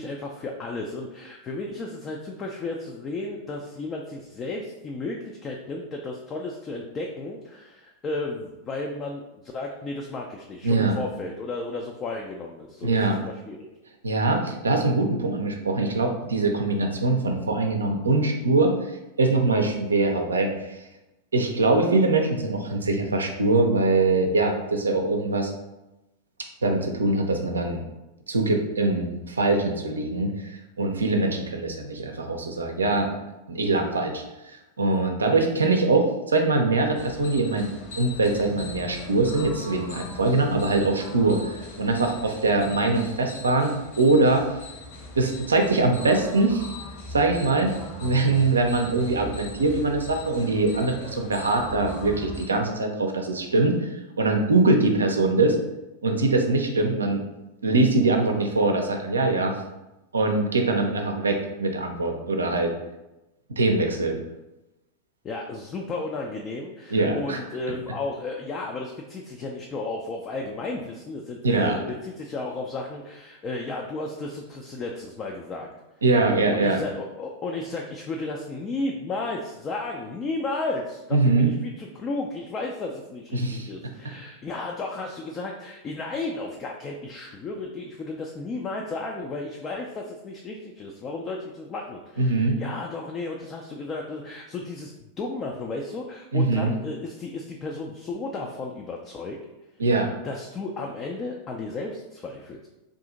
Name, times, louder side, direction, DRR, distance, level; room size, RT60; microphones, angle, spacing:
voice 1, 0.0-13.7 65.2-75.7 76.5-99.4 100.2-102.7, left 3 dB, 25° left, 0 dB, 0.4 m, -33 dB
voice 2, 10.6-11.0 12.8-13.2 14.0-20.5 21.3-25.5 26.6-27.8 28.3-33.1 33.5-34.2 34.8-37.7 38.0-44.4 45.2-46.7 47.1-47.7 48.0-55.6 56.0-57.2 57.6-59.5 60.1-62.7 63.6-64.2 66.9-67.4 71.4-71.8 76.0-76.8 81.1-81.5 83.3-83.7 92.2-92.6 96.3-96.7 99.8-100.1, right 3 dB, 75° right, 4 dB, 0.5 m, -23 dB
sound 1, 37.0-52.5, left 2 dB, 50° left, 1.0 m, -40 dB
2.7 x 2.5 x 3.7 m, 0.98 s
figure-of-eight pair, 90°, 0 cm